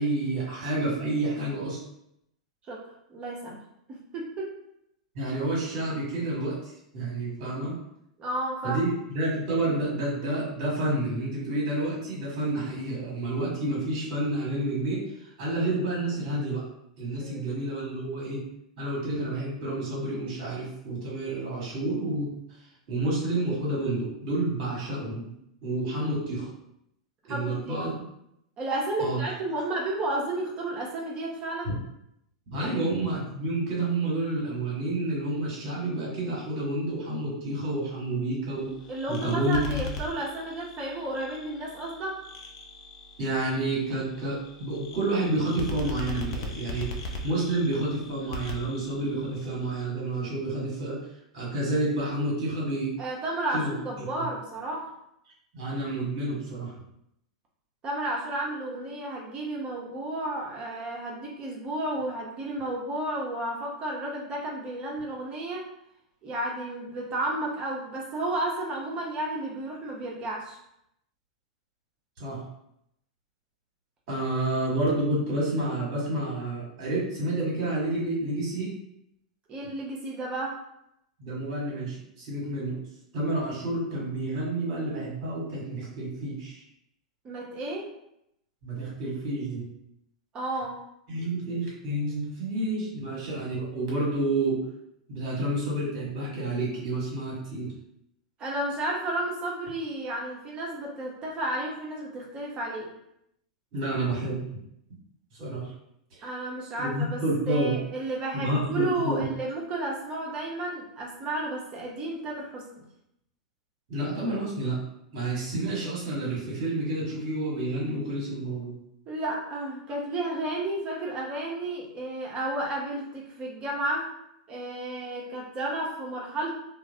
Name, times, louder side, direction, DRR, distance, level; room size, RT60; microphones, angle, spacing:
voice 1, 0.0-1.8 5.1-6.6 6.9-7.8 8.6-15.0 15.4-16.6 17.0-18.4 18.8-22.3 22.9-25.3 25.6-26.5 27.3-27.9 29.0-29.2 31.7-31.8 32.5-38.7 39.1-39.8 43.2-51.0 51.3-52.9 53.5-54.3 55.5-56.7 72.2-72.4 74.1-78.7 81.2-82.8 83.1-86.5 88.6-89.7 91.1-94.6 95.1-97.7 103.7-104.4 105.4-105.7 106.8-107.8 108.3-109.3 113.9-114.8 115.1-118.8, right 2 dB, 50° right, -5 dB, 1.2 m, -29 dB
voice 2, 3.1-3.6 3.9-4.5 8.2-8.8 17.2-17.5 27.3-27.8 28.6-31.7 32.6-32.8 38.9-42.2 53.0-54.9 57.8-65.7 66.2-70.6 79.5-80.6 87.2-87.9 90.3-90.8 98.4-102.9 106.2-112.8 119.1-124.1 124.5-126.6, right 1 dB, 30° right, -3 dB, 0.8 m, -32 dB
sound 1, 38.6-49.8, left 1 dB, 50° left, 0.5 m, -40 dB
2.4 x 2.1 x 2.6 m, 0.78 s
figure-of-eight pair, 95°, 4 cm